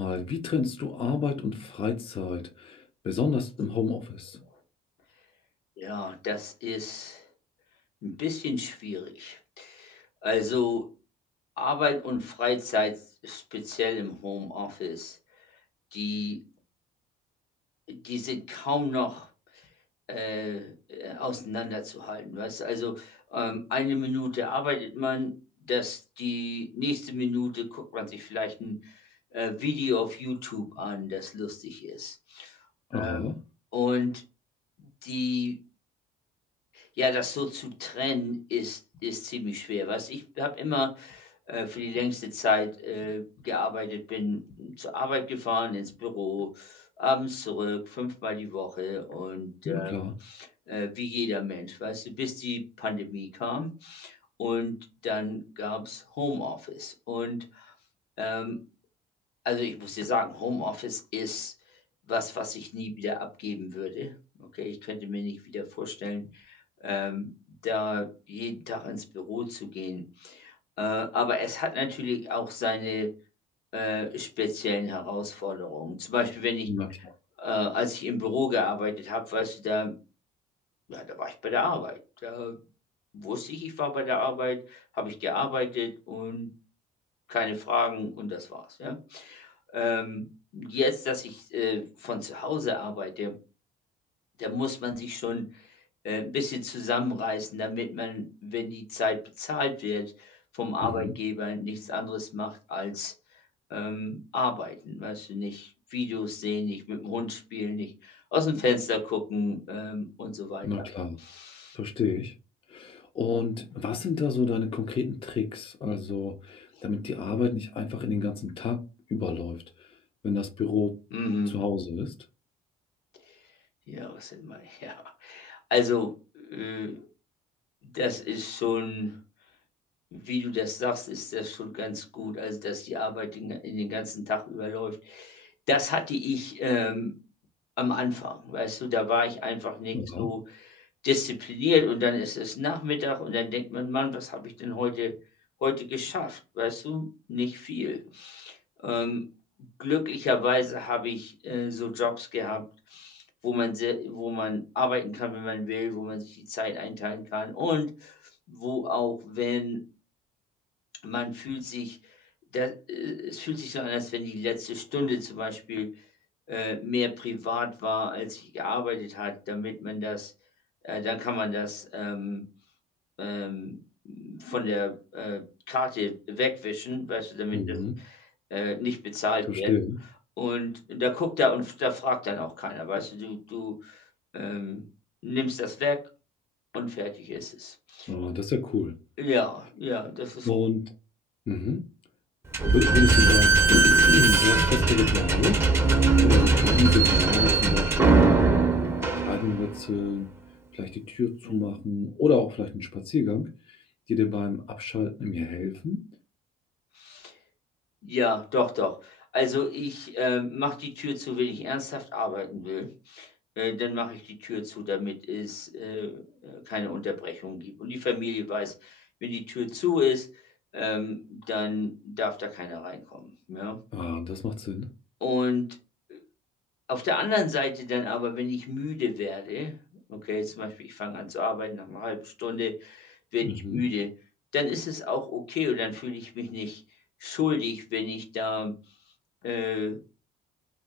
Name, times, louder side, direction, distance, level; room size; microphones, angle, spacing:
voice 1, 0.0-4.4 32.9-33.4 49.6-50.1 76.7-76.9 100.8-101.1 110.6-111.2 111.7-112.3 112.7-118.8 119.1-119.9 120.2-120.9 121.5-122.1 139.9-140.3 177.5-177.9 179.5-180.0 188.1-188.9 190.4-190.8 191.5-191.9 192.6-198.4 199.0-200.3 200.7-203.8 204.1-206.0 223.9-224.9 233.4-233.8, left 6 dB, 35° left, 0.5 m, -29 dB
voice 2, 5.8-7.3 8.0-10.8 11.6-15.2 15.9-16.4 17.9-19.3 19.5-19.6 20.1-25.3 25.7-29.0 29.3-32.6 32.9-33.2 33.7-34.2 35.0-35.5 36.7-54.7 55.0-57.7 58.2-58.6 59.4-61.5 62.1-64.1 64.5-67.3 67.6-73.1 73.7-76.7 77.4-79.9 80.9-82.6 83.1-86.5 87.3-90.3 90.5-93.3 94.4-95.7 96.0-103.1 103.7-110.8 111.2-111.8 121.1-121.5 123.9-126.1 126.3-127.1 127.8-129.2 130.1-137.1 137.8-145.1 145.6-148.6 148.8-149.2 149.6-152.6 152.9-158.1 158.5-159.8 161.0-162.2 162.5-165.9 166.5-170.3 170.8-172.4 173.2-173.8 174.1-177.8 178.0-179.7 180.4-184.0 184.3-184.8 185.2-186.1 186.7-188.1 189.2-190.5 201.4-201.7 206.9-207.3 208.0-213.3 213.6-220.3 220.7-223.8 225.2-225.7 226.1-226.2 226.9-229.7 230.1-234.1 234.5-236.8 237.2-238.7 239.4-240.0, left 4 dB, 75° left, 0.9 m, -31 dB
Slam / Squeak, 192.5-199.8, right 3 dB, 15° right, 0.6 m, -20 dB
2.6 x 2.6 x 3.5 m
cardioid pair, 110°, 17 cm